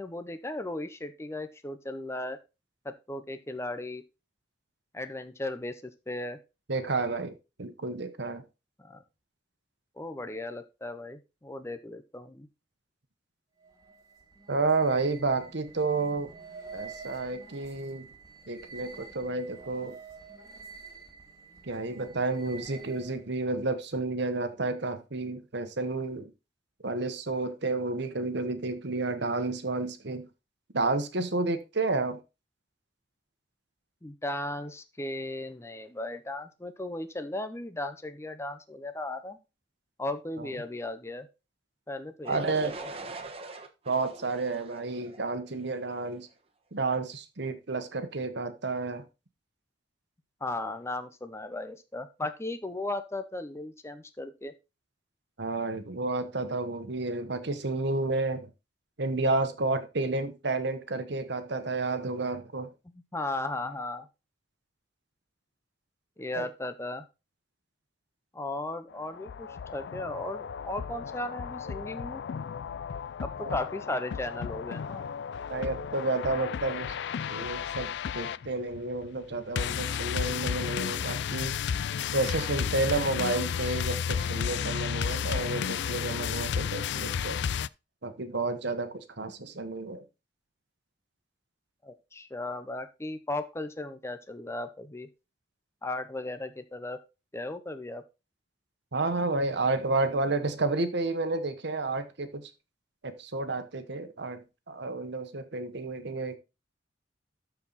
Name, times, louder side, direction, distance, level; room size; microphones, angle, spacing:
voice 1, 0.0-2.4 2.8-4.0 4.9-6.4 8.8-9.0 10.0-12.5 34.0-39.4 40.0-41.3 41.9-42.5 42.8-42.9 50.4-54.5 63.1-64.1 66.2-67.0 68.3-72.2 73.2-75.0 91.8-95.1 95.8-97.0 97.3-98.0, left 2 dB, 15° left, 0.7 m, -36 dB
voice 2, 6.7-8.4 14.5-16.3 16.7-18.1 18.5-20.0 21.6-26.3 26.8-30.3 30.7-32.2 40.4-40.5 42.3-42.7 43.9-46.3 46.7-49.0 55.4-58.5 59.0-62.7 66.3-66.4 73.4-73.5 75.5-77.0 77.3-81.6 82.1-87.4 88.0-90.0 98.9-102.5 103.0-104.4 104.7-106.4, right 3 dB, 65° right, 1.2 m, -31 dB
sound 1, 13.6-23.3, right 4 dB, 15° right, 2.5 m, -48 dB
sound 2, 42.2-46.1, right 2 dB, 30° right, 1.2 m, -43 dB
Heavy Lowtuned Metal Groove, 68.9-87.7, left 7 dB, 65° left, 0.4 m, -33 dB
13.0 x 4.7 x 4.0 m
head